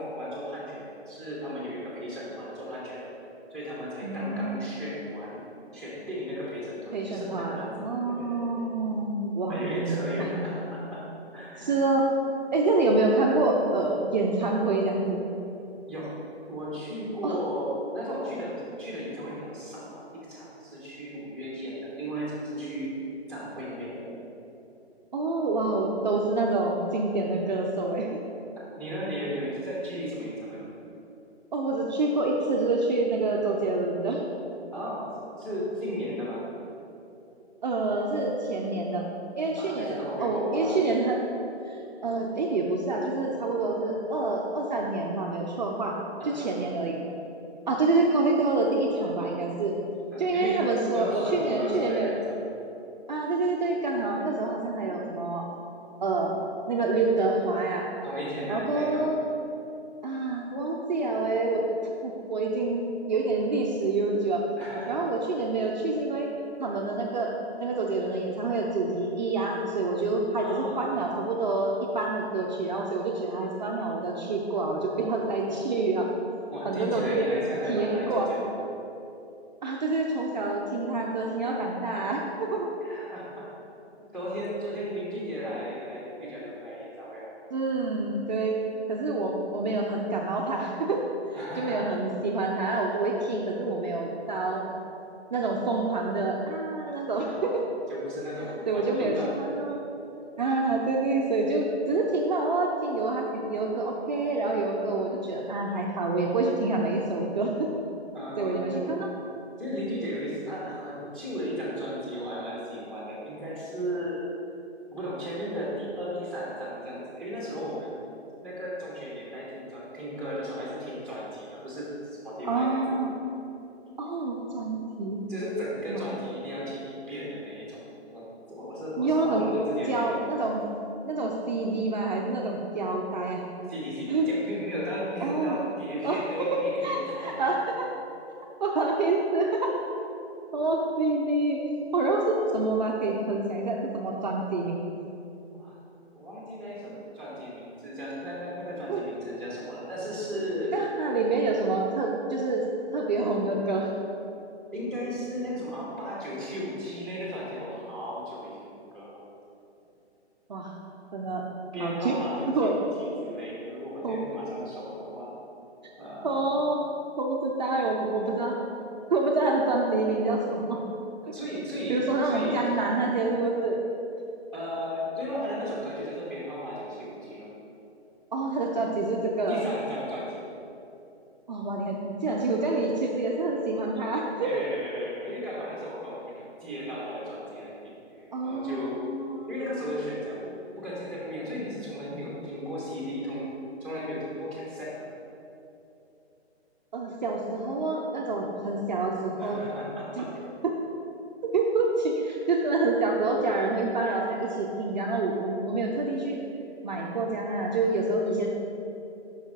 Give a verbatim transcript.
关州判决是他们有一个陪审团做判决的，所以他们才刚刚选完、嗯、选定那个陪审团。陪审团哦，哇，有点扯远。是哦，哎，这里有没有看过呃演唱会这样子？有，我去过，哦、但是我去的去的演唱会比较少啊，一场是去五月天的，另外一场是去张惠妹的。哦，哇，都是那种经典的歌手哎。你呢？你有有在去什么演唱会吗？哦，我只去过一次，就是去那个周杰伦的。啊，是今年的吗？呃，是前年的，因为去年、啊、哦，因为去年他，呃，诶，也不是啊，就是差不多是二二三年嘛，没有错的话，就前年而已。啊，对对对 ，Coffee Girl 的第一场吧，应该是，就因为他们说去年去年没有啊，对对对对，刚好那时候好像还有什么呃那个刘德华呀，同一天，然后啊忘记了喂，我我已经有一点历史悠久了，然后我去年没有去是因为他们的那个那个周杰伦的演唱会的主题一样，所以我就他只是换了差不多一半的歌曲，然后所以我就觉得还算了，我都去过，我就不要再去了，反正都体验过啊，对对，从小听他歌听到长大。昨天昨天林俊杰来来非常来演唱会啊。嗯，对，可是我我没有很感冒他，就没有很喜欢他，我不会听，可是我没有到那种疯狂的啊那种，就不是那种，对我就没有喜欢啊，对对，所以就只是听嘛，哦，听有他有歌 OK， 然后有歌我就觉得啊还好，我也不会去听他每一首歌，啊、所以我就没去看到。其实林俊杰有一他很旧的一张专辑，我还蛮喜欢的，应该是我不懂前面的第二、第三张这样子，因为那时候我们那个中学年代听专听歌的时候还是听专辑，而不是 Spotify 那种。哦，专辑。就是整个专辑一定要听一遍的那一种。我是用那种胶那种那种 C D 吗？还是那种胶带啊 ？C D C D 讲并没有到没有到碟片那个年代。不好意思，哦 C D， 哦，然后是什么吗？可以分享一下是什么专辑名？我忘记那一首专辑名字叫那那那个专辑名字叫什么了，但是是那那里面有什么特就是特别红的歌？应该是那个什么八九七五七那个专辑，我好久以前的歌了。哇，真的编号啊、体之类的，如果我今天马上熟的话，呃、哦，我不知道，我我不知道，我不知道他的专辑名叫什么。所以所以，比如说那种江南那些是不是？呃，对了，他的那首歌就是编号八九七五七了。哦，他的专辑是这个。第三张专辑。哦，哇，你很你记得清楚，这样你其实也是很喜欢他。对对对对，因为刚好那时候我刚好接到他的专辑来听，然后就因为那个时候的选择不跟现在不一样，所以你是从来没有听过 C D， 从从来没有听过 cassette 的。呃，小时候那种很小的时候，对不起，就是很小时候家人会放，然后才一起听，然后我我没有特地去买过这样啊，就有时候以前。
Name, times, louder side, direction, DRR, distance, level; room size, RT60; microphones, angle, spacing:
voice 1, 0.0-3.1 3.5-5.4 5.7-8.7 9.5-11.0 11.3-11.8 15.9-16.2 16.5-22.9 23.3-24.1 28.6-30.7 34.7-36.4 39.6-40.8 46.2-46.7 50.1-52.5 58.0-59.2 64.6-65.1 70.4-71.2 76.5-78.5 82.8-83.5 84.0-87.3 91.3-91.9 97.2-99.3 108.1-108.9 109.6-114.3 114.9-118.0 118.4-122.9 125.3-127.8 128.1-130.4 133.7-137.5 145.5-145.8 146.1-150.7 154.7-159.2 161.7-165.3 166.0-166.6 171.3-172.7 174.5-177.5 179.5-180.5 184.4-189.0 189.5-193.5 193.8-195.1 199.4-200.3 207.0-207.3, equal, 5° left, -6 dB, 0.9 m, -35 dB
voice 2, 4.0-4.5 6.9-10.3 11.6-12.1 12.5-15.2 17.2-17.4 25.1-28.2 31.5-34.2 37.6-39.0 39.4-41.3 41.7-41.8 42.0-45.9 46.2-47.0 47.7-49.7 50.2-52.1 53.1-55.5 56.0-57.9 58.5-59.2 60.0-61.6 62.0-62.8 63.1-64.5 64.9-66.3 66.6-67.3 67.6-76.1 76.6-77.3 77.7-78.3 79.6-82.7 87.5-88.6 88.9-91.0 91.6-94.6 95.3-97.6 98.7-99.8 100.4-107.7 108.4-109.1 122.4-123.1 124.0-125.2 125.9-126.1 129.0-129.4 129.9-130.6 131.0-133.4 134.1-134.3 135.2-135.6 136.0-137.9 138.6-139.8 140.5-141.6 141.9-144.8 148.9-149.0 150.7-152.6 152.9-153.9 160.5-160.8 161.1-161.5 161.8-162.2 162.5-162.7 164.0-164.2 166.2-166.8 167.2-168.6 169.1-170.8 171.2-171.3 171.9-173.8 178.3-179.6 181.5-184.6 188.3-189.9 196.9-199.6 200.2-200.3 201.4-206.4 206.8-208.5, right 3 dB, 45° right, -1 dB, 0.5 m, -27 dB
5.3 x 5.0 x 3.6 m, 2.9 s
figure-of-eight pair, 135°, 33 cm